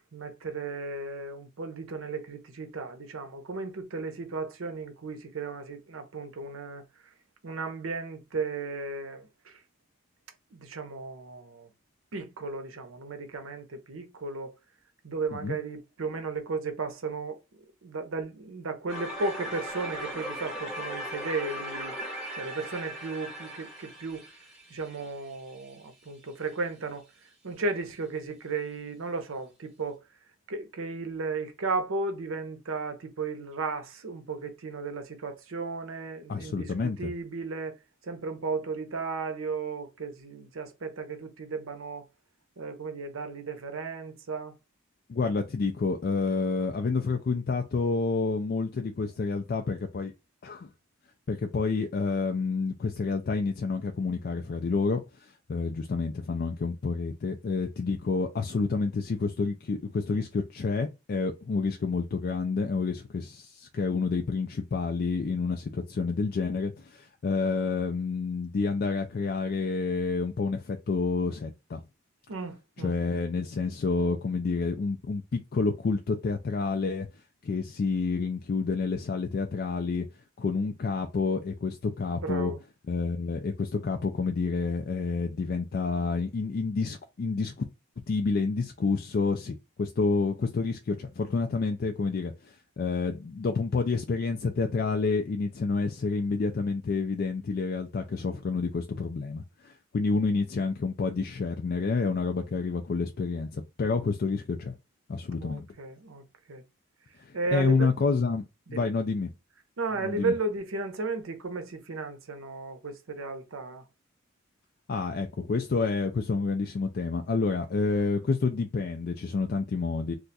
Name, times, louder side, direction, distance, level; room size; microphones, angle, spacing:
voice 1, 0.0-7.1 7.4-9.6 10.5-11.7 12.1-14.5 15.0-17.4 17.8-24.3 24.7-27.0 27.4-30.0 30.5-42.1 42.6-44.6 72.3-72.9 82.2-82.6 105.4-106.6 107.3-107.9 108.7-108.9 109.8-113.8, right 3 dB, 80° right, 0.7 m, -35 dB
sound 1, 18.9-25.8, equal, ahead, 1.1 m, -38 dB
voice 2, 36.3-37.1 45.1-50.1 50.4-50.7 51.3-71.8 72.8-77.1 77.4-80.1 80.4-82.5 82.9-87.5 88.1-104.7 105.1-105.7 107.2-108.4 108.7-109.3 110.0-110.3 114.9-120.1, left 4 dB, 50° left, 0.3 m, -29 dB
2.4 x 2.3 x 3.9 m
head